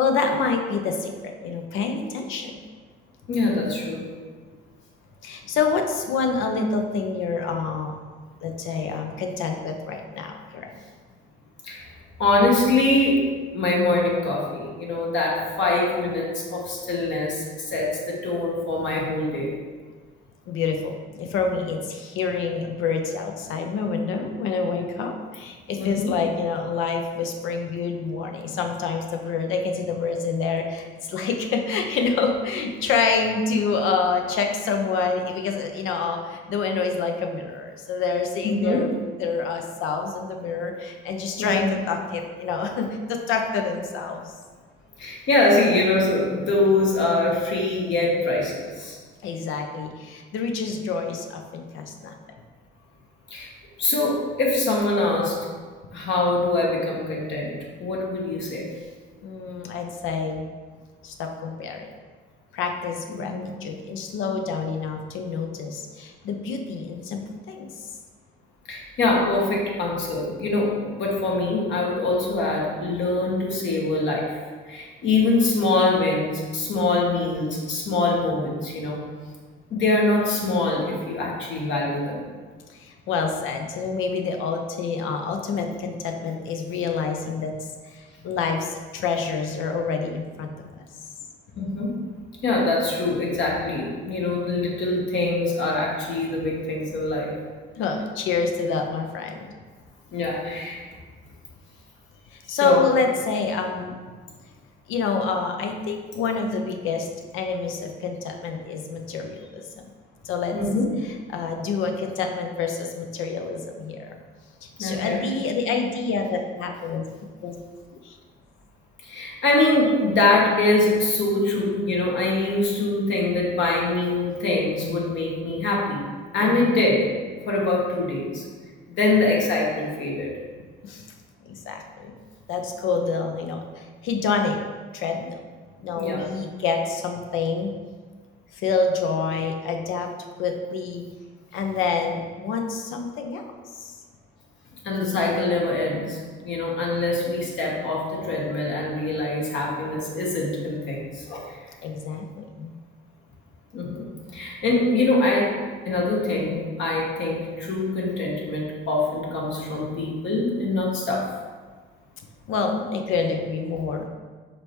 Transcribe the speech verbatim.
Well, that might be the secret, you know, paying attention. Yeah, that's true. So, what's one a little thing you're, uh, let's say, um, content with right now? Karen? Honestly, my morning coffee, you know, that five minutes of stillness sets the tone for my whole day. Beautiful. For me, it's hearing birds outside my window when I wake up. It feels like, you know, life whispering good morning. Sometimes the bird, I can see the birds in there. It's like, you know, trying to uh, check someone because, you know, uh, the window is like a mirror. So they're seeing their Mm-hmm. their uh, selves in the mirror and just trying to talk it, you know, to talk to themselves. Yeah, see, you know, so those are free yet priceless. Exactly. The richest joys often cost nothing. So, if someone asked, how do I become content? What would you say? Mm, I'd say stop comparing. Practice gratitude and slow down enough to notice the beauty in simple things. Yeah, perfect answer. You know, but for me, I would also add learn to savor life. Even small wins, small meals, small moments, you know, they are not small if you actually value them. Well said. So maybe the ulti, uh, ultimate contentment is realizing that life's treasures are already in front of us. Mhm. Yeah, that's true, exactly. You know, the little things are actually the big things in life. Oh, cheers to that, my friend. Yeah. So So, let's say, um, you know, uh, I think one of the biggest enemies of contentment is materialism. So let's mhm. uh, do a contentment versus materialism here. So uh, the Okay. the idea that happens because I mean, that is so true. You know, I used to think that buying new things would make me happy, and it did for about two days. Then the excitement faded. exactly that's called the you know hedonic treadmill. No, Yeah. we get something, feel joy, adapt quickly, and then want something else. And the cycle never ends, you know, unless we step off the treadmill and realize happiness isn't in things. Exactly. Mhm. And you know, I another thing I think true contentment often comes from people and not stuff. Well, I couldn't agree more.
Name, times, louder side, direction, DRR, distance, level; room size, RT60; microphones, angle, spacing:
voice 1, 0.0-2.6 5.2-8.0 8.4-10.7 20.5-38.9 39.2-44.3 49.2-52.1 59.2-60.5 61.0-61.9 62.5-63.3 63.6-67.9 82.7-87.6 87.9-90.8 97.8-99.5 102.3-104.0 104.9-109.7 110.2-110.6 111.0-114.2 114.6-117.1 117.4-117.5 118.0-118.2 126.4-126.9 130.8-131.1 131.5-132.1 132.5-134.6 134.9-135.4 135.8-137.7 138.5-140.1 140.4-141.1 141.5-143.4 143.7-143.9 151.8-152.8 162.5-164.1, left 5 dB, 85° left, 4 dB, 0.5 m, -27 dB
voice 2, 3.3-4.0 11.6-11.9 12.2-13.2 13.5-19.5 25.8-26.1 38.4-38.8 41.4-41.8 45.0-49.0 53.3-53.5 53.8-55.4 55.9-57.5 57.8-58.7 63.1-63.5 68.7-74.4 74.7-79.0 79.7-82.3 91.6-92.0 92.4-97.4 100.1-100.8 102.6-102.8 110.5-110.9 114.8-115.2 119.0-126.0 126.3-127.1 127.5-128.5 129.0-130.3 135.9-136.2 144.8-151.6 153.7-154.0 154.3-155.5 155.8-161.3, left 2 dB, 70° left, -2 dB, 1.2 m, -23 dB
5.1 x 3.2 x 3.0 m, 1.4 s
cardioid pair, 90°, 20 cm